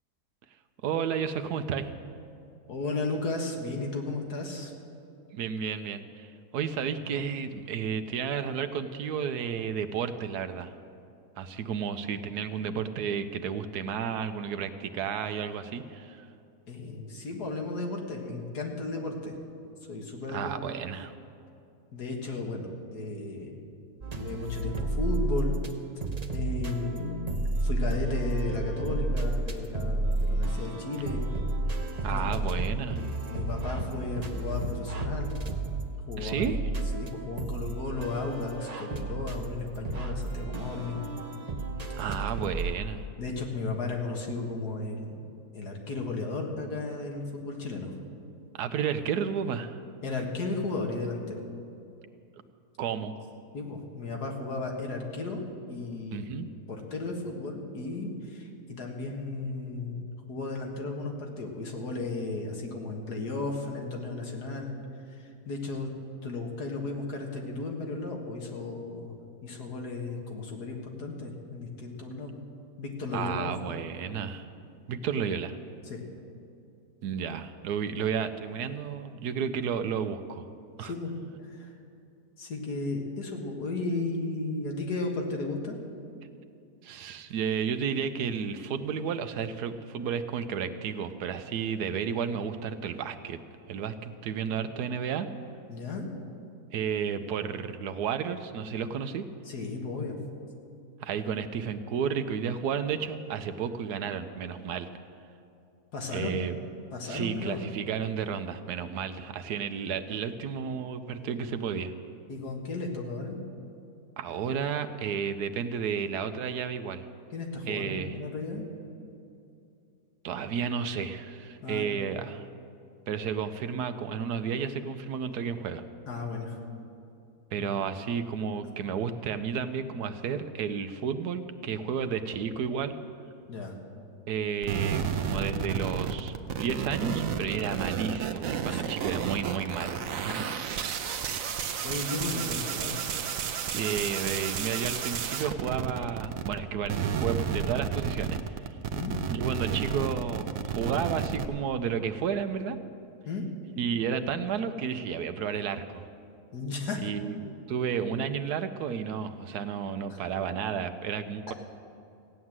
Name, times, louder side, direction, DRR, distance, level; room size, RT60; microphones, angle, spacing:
voice 1, 0.8-1.9 5.3-10.7 11.4-16.3 20.3-21.1 32.0-33.0 36.2-36.6 42.0-43.0 48.5-49.8 52.8-53.3 56.1-56.5 73.1-74.5 74.9-75.6 77.0-80.4 80.8-80.9 86.8-93.4 93.7-95.3 96.7-99.3 101.0-104.9 106.1-106.5 107.0-111.9 114.2-117.0 117.7-118.1 120.2-122.5 123.1-125.8 127.5-133.0 134.3-140.4 143.7-148.4 149.3-152.8 153.8-156.0 157.0-161.5, right 7 dB, 80° right, 9 dB, 1.3 m, -32 dB
voice 2, 2.7-4.7 7.1-7.3 16.7-19.3 19.9-20.5 21.9-23.6 24.2-25.6 26.3-27.3 27.6-31.3 32.1-32.4 32.8-33.0 33.3-35.4 36.0-36.5 36.9-41.1 42.0-42.1 43.2-45.3 45.5-47.9 50.0-51.4 53.5-56.3 56.7-64.8 65.1-65.9 66.2-72.3 72.8-73.8 75.8-76.0 80.8-81.8 82.4-85.8 95.7-96.1 99.5-100.2 105.9-106.4 106.9-107.6 112.3-113.4 117.3-118.7 121.6-122.0 126.1-126.6 127.6-127.7 133.5-133.7 135.4-135.7 138.7-138.8 141.8-143.0 148.9-149.2 153.3-153.5 156.5-157.1 160.1-160.2 161.5-161.6, left 3 dB, 75° left, 1 dB, 2.2 m, -34 dB
sound 1, 24.0-25.7 26.0-42.7, right 2 dB, 30° right, 0.8 m, -31 dB
sound 2, 134.6-146.6 146.8-151.4, right 7 dB, 65° right, 1.0 m, -31 dB
15.5 x 9.5 x 7.4 m, 2.6 s
omnidirectional pair, 1.7 m